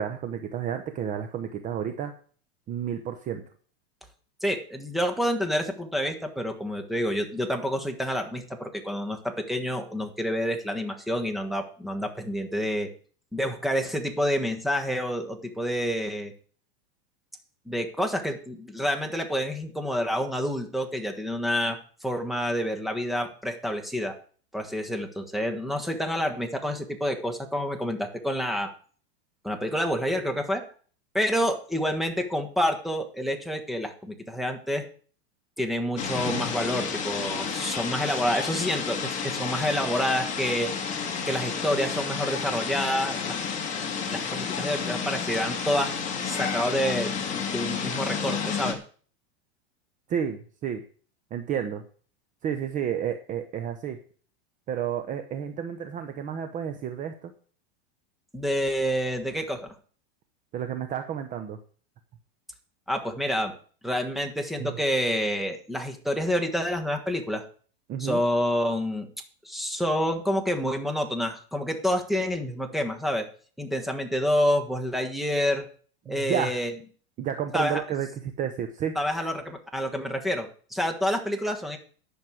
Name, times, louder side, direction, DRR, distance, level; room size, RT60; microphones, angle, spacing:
voice 1, 0.0-2.1 2.7-3.4 50.1-50.8 51.3-51.8 52.4-54.0 54.7-57.3 60.5-61.6 64.6-64.8 67.9-68.2 76.1-76.6 77.2-79.0, right 8 dB, 25° right, 8 dB, 0.8 m, -31 dB
voice 2, 4.4-12.9 13.3-16.3 17.7-24.2 24.5-28.7 29.4-30.6 31.1-34.8 35.6-40.7 41.3-43.4 44.1-46.0 46.2-48.8 58.3-59.7 62.9-63.5 63.8-67.4 68.0-69.1 69.4-73.3 73.6-75.7 76.1-76.7 77.5-77.8 78.9-81.8, equal, ahead, 5 dB, 1.4 m, -28 dB
sound 1, 36.0-48.7, left 6 dB, 25° left, 2.0 m, -31 dB
10.5 x 6.5 x 7.8 m, 0.43 s
supercardioid pair, 150°, 32 cm